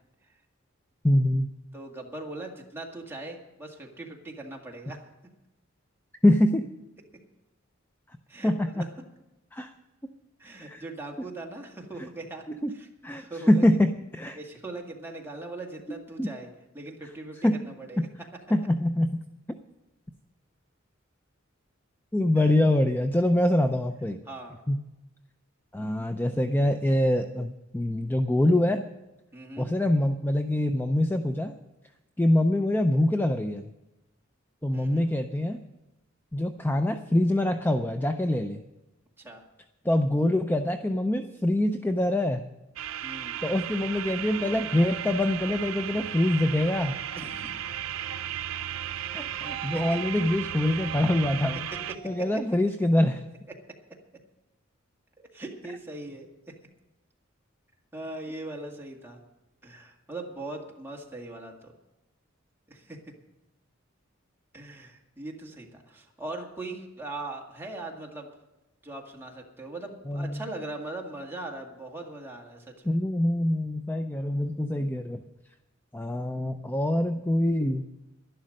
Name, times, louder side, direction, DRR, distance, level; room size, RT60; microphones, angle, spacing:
voice 1, 1.0-1.5 6.2-6.6 8.4-8.8 9.5-9.7 10.6-10.8 12.6-12.7 13.0-14.4 16.2-16.3 17.4-17.5 18.5-19.1 22.1-24.2 24.7-24.8 25.7-28.8 29.6-31.5 32.2-33.7 34.6-35.6 36.3-38.6 39.8-42.4 43.4-46.9 49.1-51.7 52.0-53.2 70.1-70.4 72.9-75.2 75.9-77.8, left 1 dB, 10° left, 7 dB, 0.5 m, -24 dB
voice 2, 1.7-5.0 8.3-8.5 8.7-8.9 10.4-12.4 12.7-12.9 13.1-13.6 14.4-18.1 22.4-22.5 24.3-24.6 29.3-29.8 34.7-35.1 39.2-39.4 43.0-43.4 47.2-47.5 49.7-50.0 52.0-52.2 55.2-56.3 57.9-59.2 59.6-61.7 62.7-63.1 64.5-68.3 68.8-73.0, right 2 dB, 10° right, 0 dB, 1.9 m, -40 dB
sound 1, 42.8-52.0, right 10 dB, 85° right, 0.6 m, -35 dB
sound 2, 45.9-46.3 46.8-47.3 47.6-48.2 48.7-52.3, right 7 dB, 50° right, 1.6 m, -45 dB
11.5 x 11.5 x 6.4 m, 0.96 s
head